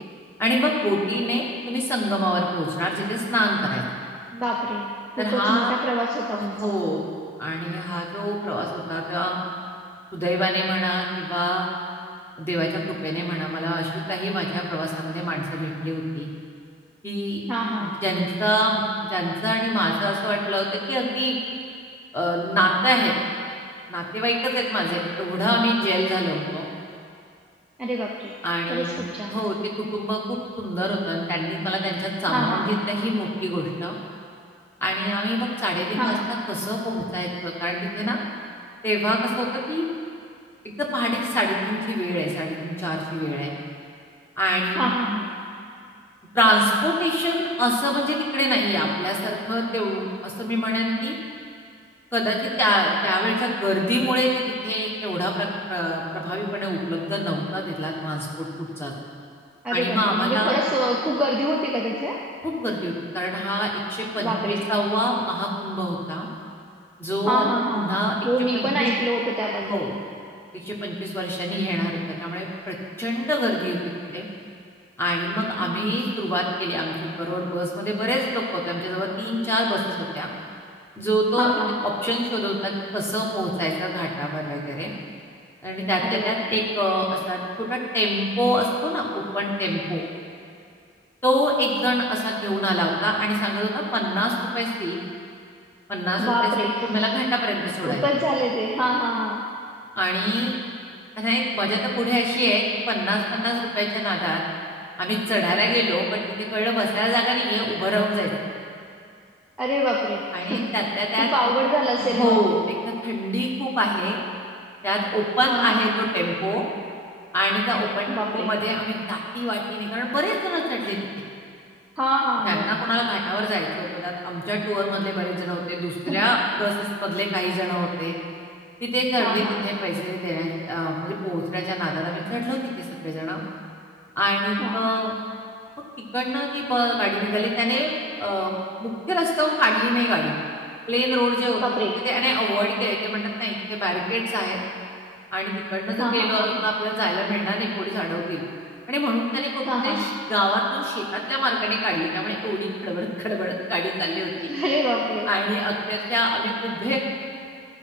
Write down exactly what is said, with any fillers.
आणि मग बोटीने तुम्ही संगमावर पोहोचणार जिथे स्नान करायचं. बापरे! तर खूपच हा मोठा प्रवास होता तुमचा. हो. आणि हा जो प्रवास होता तेव्हा सुदैवाने म्हणा किंवा देवाच्या कृपेने म्हणा, मला अशी काही माझ्या प्रवासामध्ये माणसं भेटली होती, हां, की हां. ज्यांचा ज्यांचं आणि माझं असं वाटलं होतं, की अगदी अ, नातं आहे. नातेवाईकच आहेत माझे. एवढं आम्ही जेल झालो होतो. अरे बापरे! आणि खरंच खूप छान. हो, ते कुटुंब खूप सुंदर होतं आणि त्यांनी मला त्यांच्यात हां, सामावून हां. घेतलं ही मोठी गोष्ट. आणि आम्ही मग साडे तीन हां. वाजता कसं पोहोचायचं? कारण तिथे ना, तेव्हा कसं होतं, की एक तर पहाटे साडे तीन ची वेळ आहे, साडे तीन चार ची वेळ आहे हां, आणि हां, हां. ट्रान्सपोर्टेशन असं म्हणजे तिकडे नाहीये आपल्यासारखं तेव असं मी म्हणेन, की कदाचित त्या त्यावेळच्या गर्दीमुळे ते तिथे तेवढा प्र प्र प्रभावीपणे उपलब्ध नव्हता तिथला ट्रान्सपोर्ट कुठचाच. अरे आणि मग बापरे! म्हणजे आम्हाला खरंच अ, खूप गर्दी होती का तिथे? खूप गर्दी होती. कारण हा एकशे बापरे! पंचविसावा महाकुंभ होता. जो हां, हां, हां, पुन्हा हां. हो, एकशे मी पण पंचवीस ऐकलं होतं हो, त्याबद्दल. एकशे पंचवीस वर्षांनी येणार होता. त्यामुळे प्रचंड गर्दी होती तिथे. आणि मग आम्ही सुरुवात केली. आमच्या बरोबर बसमध्ये बरेच लोक होते. आमच्याजवळ तीन चार बसेस होत्या. जो तो हां, हां. ऑप्शन शोधत होता, की कसं पोहोचायचं घाटावर वगैरे. आणि त्यातल्या अरे त्यात बापरे! एक अ, असा छोटा टेम्पो असतो ना, ओपन टेम्पो. तो एक जण असा घेऊन आला होता आणि सांगत होता पन्नास रुपये सीट, पन्नास रुपये बापरे! सीट तुम्हाला घाटापर्यंत सोडायचं. खूपच झाले ते. हां, हां, हां. आणि नाही मजा तर पुढे अशी आहे, की पन्नास पन्नास रुपयाच्या नादात आम्ही चढायला गेलो, पण तिथे कळलं बसायला जागा नाहीये, उभं राहून जायचं. अरे बापरे! आणि त्यातल्या खूप त्यात अवघड झालं असेल हो, मग? एकतर थंडी खूप आहे. त्यात ओपन हां, आहे तो हां. टेम्पो आणि त्या ओपन बापरे! टेम्पोमध्ये आम्ही दाटीवाटीने कारण बरेच जण चढले तिथे. हां, हां, ज्यांना हां. कोणाला घाटावर जायचं होतं, त्यात आमच्या टूरमधले बरेच जण होते. दुसऱ्या बसेसमधले काही जण होते. तिथे हां, गर्दी हां. तिथे पैसे देण्या अ, म्हणजे पोहोचण्याच्या नादात आम्ही चढलो तिथे सगळेजण. आणि हां. मग मग तिकडनं ती ब गाडी निघाली. त्याने अ, मुख्य रस्त्यावरून काढली नाही गाडी. प्लेन रोड जे होते बापरे! तिथे त्याने अव्हॉइड केले. ते म्हणतात नाही तिथे बॅरिकेड्स आहेत आणि तिकडनं जर हां, हां, गेलो तर हां. आपल्याला जायला मिळणार नाही, पोलीस अडवतील. आणि म्हणून त्याने हां, कुठूनतरी हां. गावातून शेतातल्या मार्गाने काढली. त्यामुळे एवढी खडबडत, खडबडत गाडी चालली होती. अरे बापरे! आणि अक्षरशः आम्ही उभे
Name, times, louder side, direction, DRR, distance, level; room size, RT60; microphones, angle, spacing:
voice 1, 0.4-3.8 5.2-5.7 6.3-7.0 7.4-9.4 10.1-11.7 12.4-16.3 17.0-17.4 17.8-21.4 22.1-23.1 23.9-26.7 28.4-33.9 34.8-36.2 36.5-38.2 38.8-39.9 40.8-43.5 44.4-44.8 46.3-51.1 52.1-58.9 59.7-60.6 62.4-66.3 67.0-67.5 67.7-68.1 68.5-68.9 69.6-69.9 70.5-73.8 74.1-74.3 75.0-80.3 81.0-81.5 81.8-84.9 85.6-90.0 91.2-95.0 95.9-96.5 96.8-98.0 100.0-100.5 101.2-104.4 105.0-106.2 106.5-108.3 110.3-111.5 112.0-114.2 114.8-116.7 117.3-121.0 122.4-128.2 128.8-133.4 134.2-135.1 136.1-137.9 138.2-140.4 140.9-144.6 145.3-148.4 148.9-154.5 155.2-157.0, equal, 15° left, -2 dB, 1.3 m, -25 dB
voice 2, 4.3-6.7 17.5-18.0 27.8-28.4 28.7-29.4 32.3-32.9 36.0-36.3 44.8-45.3 59.6-62.2 64.2-64.7 67.3-69.9 75.6-76.2 81.4-81.9 86.0-86.3 96.2-96.9 97.9-99.4 109.6-110.7 111.2-112.4 115.5-116.0 118.1-118.5 122.0-122.6 126.1-126.2 129.2-129.8 134.6-134.9 141.6-141.9 146.0-146.7 149.6-150.2 154.5-155.3, equal, 5° right, -5 dB, 0.6 m, -25 dB
14.0 x 5.3 x 5.9 m, 2.3 s
head